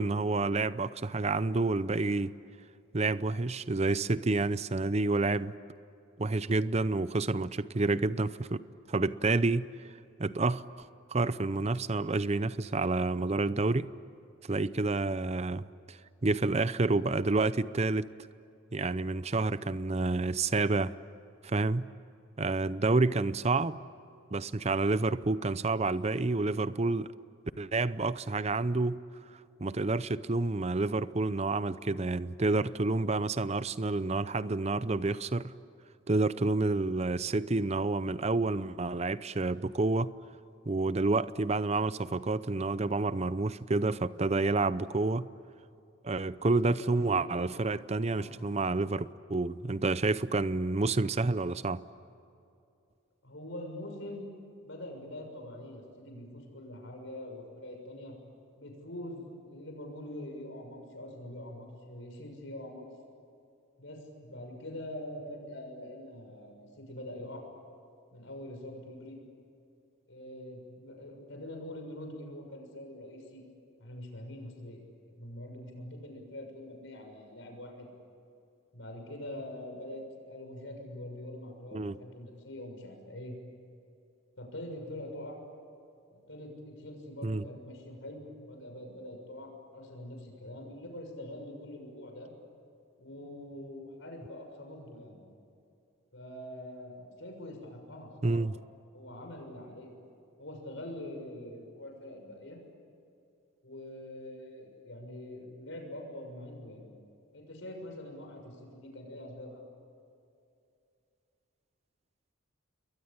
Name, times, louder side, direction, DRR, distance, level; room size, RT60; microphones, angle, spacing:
voice 1, 0.0-2.3 2.9-5.6 6.2-9.7 10.2-10.6 11.1-13.9 14.5-18.1 18.7-20.9 21.4-21.9 22.4-23.8 24.3-27.1 27.6-29.0 29.6-35.5 36.1-40.1 40.7-45.3 46.0-51.8 81.7-81.9 87.2-87.4 98.2-98.5, right 3 dB, 30° right, 16 dB, 0.6 m, -29 dB
voice 2, 46.5-47.7 48.1-48.5 53.2-54.3 54.6-58.2 58.6-62.8 63.8-67.4 68.1-69.2 70.1-73.4 73.8-77.9 78.7-83.4 84.4-85.4 86.3-92.3 93.0-95.2 96.1-98.4 98.9-99.9 100.4-102.6 103.6-106.9 107.3-109.6, left 1 dB, 60° left, 3 dB, 6.7 m, -44 dB
29.0 x 22.5 x 8.8 m, 2.6 s
head